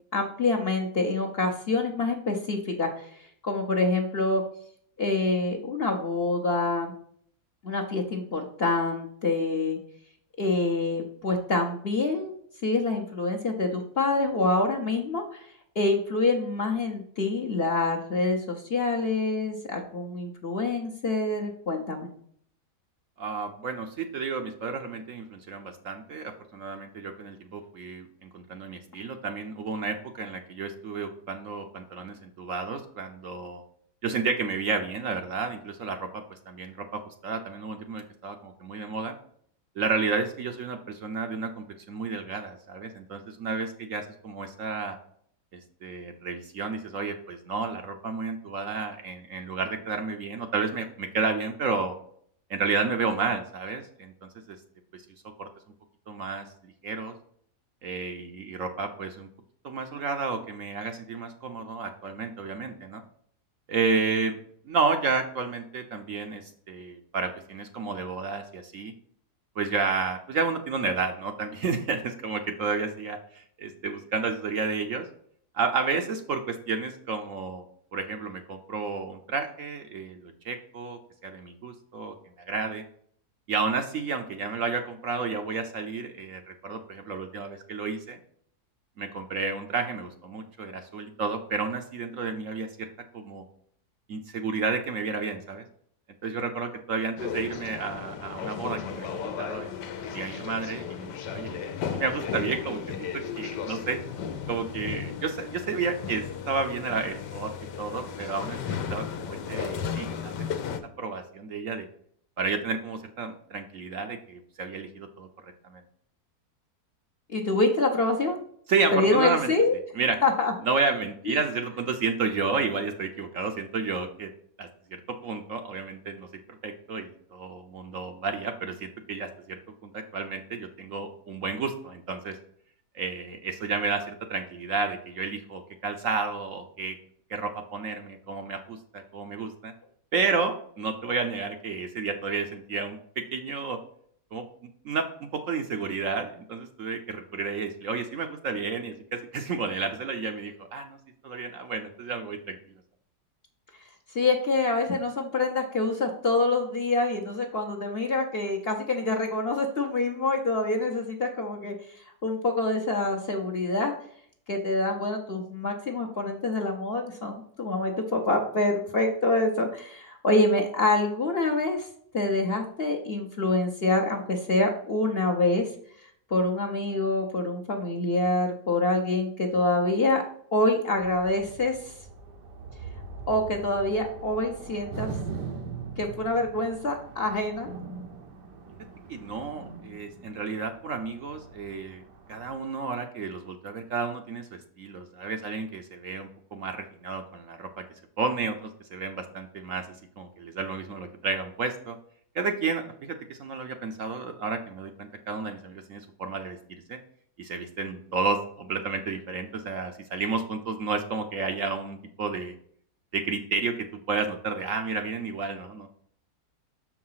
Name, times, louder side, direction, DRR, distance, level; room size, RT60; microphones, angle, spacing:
voice 1, 0.1-4.4 5.0-6.9 7.6-9.8 10.4-12.3 12.6-22.1 117.3-118.4 118.9-119.7 120.2-120.5 121.3-121.4 154.1-163.9 164.5-171.9 172.1-175.7 176.3-180.2 180.5-181.9 183.3-185.1 186.0-187.7, left 2 dB, 45° left, 2 dB, 0.8 m, -26 dB
voice 2, 23.2-33.6 34.0-39.1 39.8-45.0 45.5-52.0 52.5-54.6 54.9-55.0 55.4-55.5 56.1-57.1 57.8-59.3 59.6-63.0 63.7-64.4 64.7-68.9 69.6-75.1 75.5-77.6 77.9-82.8 83.5-88.2 89.0-92.9 93.1-93.5 94.1-95.6 96.2-99.7 100.0-101.6 101.9-104.0 104.5-111.9 112.4-115.8 118.7-119.5 120.0-120.2 120.6-124.3 124.6-126.3 126.6-132.4 132.9-137.0 137.3-139.7 140.1-143.0 143.3-143.8 144.3-145.1 145.3-151.0 151.2-152.6 189.1-192.0 192.3-197.8 198.2-199.9 200.2-202.0 202.3-207.0 207.4-212.5 213.1-213.8 214.1-215.9, right 4 dB, 60° right, 6 dB, 0.9 m, -31 dB
sound 1, 97.2-110.8, left 7 dB, 85° left, 1.4 m, -35 dB
sound 2, 180.9-192.6, right 5 dB, 80° right, 1.5 m, -41 dB
6.5 x 4.7 x 5.6 m, 0.63 s
omnidirectional pair, 1.8 m